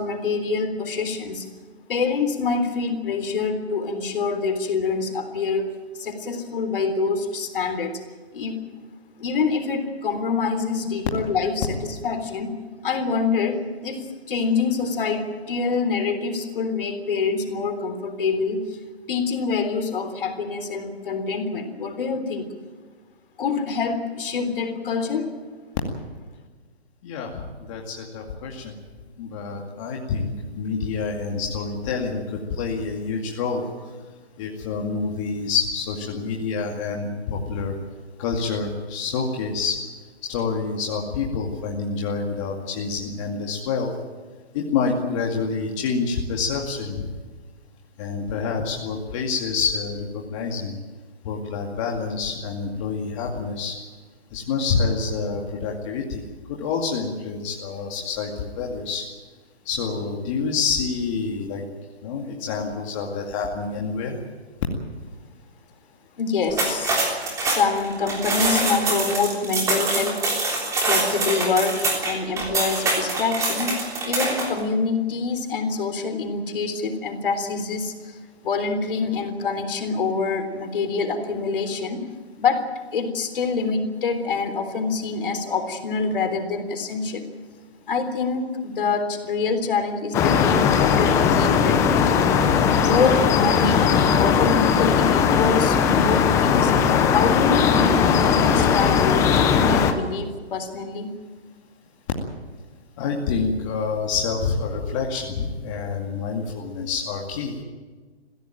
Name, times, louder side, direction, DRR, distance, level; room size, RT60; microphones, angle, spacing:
voice 1, 0.0-1.5 1.9-8.0 8.3-8.6 9.2-12.5 12.8-18.8 19.1-22.5 23.4-25.3 66.2-67.0 67.4-70.2 70.9-73.8 74.1-82.1 82.4-82.7 82.9-87.2 87.9-91.8 92.7-93.9 94.2-96.7 97.1-101.1, left 4 dB, 55° left, 7 dB, 3.7 m, -26 dB
voice 2, 27.0-28.7 29.2-33.6 34.4-37.7 38.2-39.8 40.3-43.9 44.5-47.1 48.0-50.7 51.2-53.7 54.3-56.2 56.5-59.0 59.7-61.6 62.0-64.2 103.0-107.5, left 5 dB, 30° left, -1 dB, 2.3 m, -27 dB
sound 1, 66.5-74.6, right 2 dB, 10° right, 3.4 m, -24 dB
sound 2, 90.1-99.9, left 7 dB, 10° left, 0.7 m, -18 dB
22.5 x 16.0 x 9.1 m, 1.4 s
hypercardioid pair, 150°, 32 cm